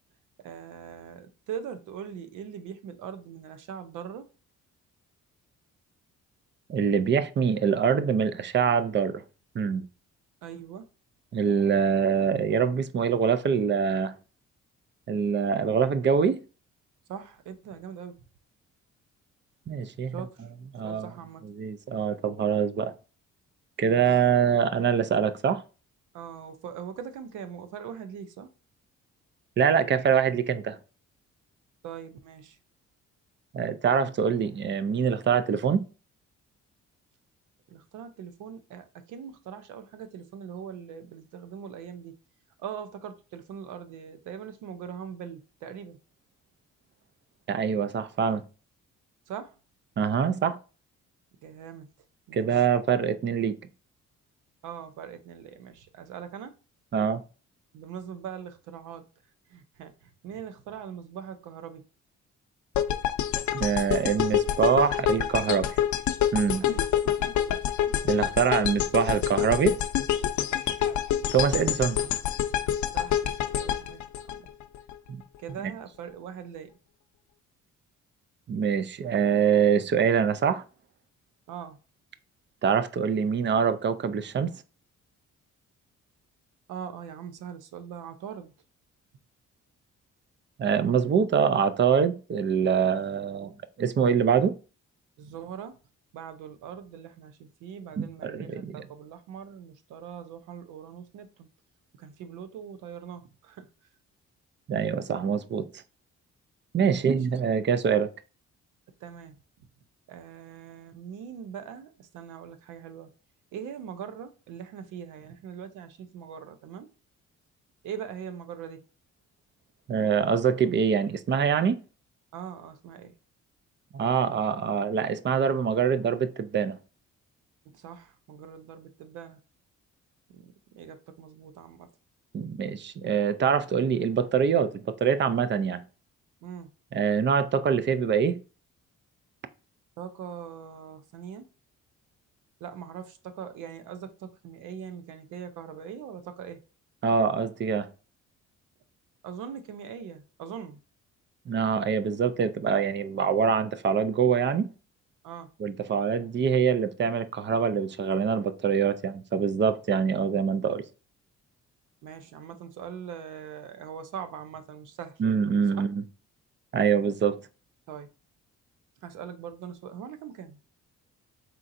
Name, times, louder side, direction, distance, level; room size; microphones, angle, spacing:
voice 1, 0.4-4.3 10.4-10.9 17.1-18.2 20.1-20.5 20.8-21.4 23.8-24.0 26.1-28.5 31.8-32.6 37.7-42.1 42.6-46.0 49.3-49.5 51.4-51.9 52.3-52.7 54.6-56.5 57.7-59.1 59.5-61.8 66.6-66.9 72.9-74.5 75.4-76.7 81.5-81.8 86.7-88.5 93.0-93.6 95.2-95.8 96.1-101.5 102.0-103.7 106.8-107.2 109.0-109.7 110.1-113.1 113.5-116.9 117.8-118.8 122.3-123.1 127.7-129.4 130.3-131.9 136.4-136.7 140.0-141.5 142.6-146.6 149.2-150.8 155.2-155.5 162.0-165.2 165.7-165.8 167.9-168.1 169.0-170.6, right 8 dB, 90° right, 0.7 m, -41 dB
voice 2, 6.7-9.1 9.5-9.8 11.3-14.1 15.1-16.4 19.7-20.1 20.7-21.1 21.6-22.9 23.8-25.6 29.6-30.8 33.5-35.8 47.5-48.4 50.0-50.6 52.3-53.5 56.9-57.2 63.5-65.8 66.3-66.6 68.0-69.8 71.3-72.0 75.1-75.2 75.6-75.7 78.5-80.6 82.6-84.5 90.6-93.5 93.8-94.5 98.0-98.8 104.7-105.8 106.7-108.1 119.9-121.8 123.9-126.8 132.3-135.8 136.9-138.4 147.0-147.9 151.5-154.7 155.6-160.8 165.2-166.0 166.7-167.4, right 7 dB, 40° right, 0.5 m, -24 dB
sound 1, 62.7-74.9, left 10 dB, 75° left, 0.6 m, -27 dB
4.4 x 3.7 x 2.5 m
cardioid pair, 90°, 30 cm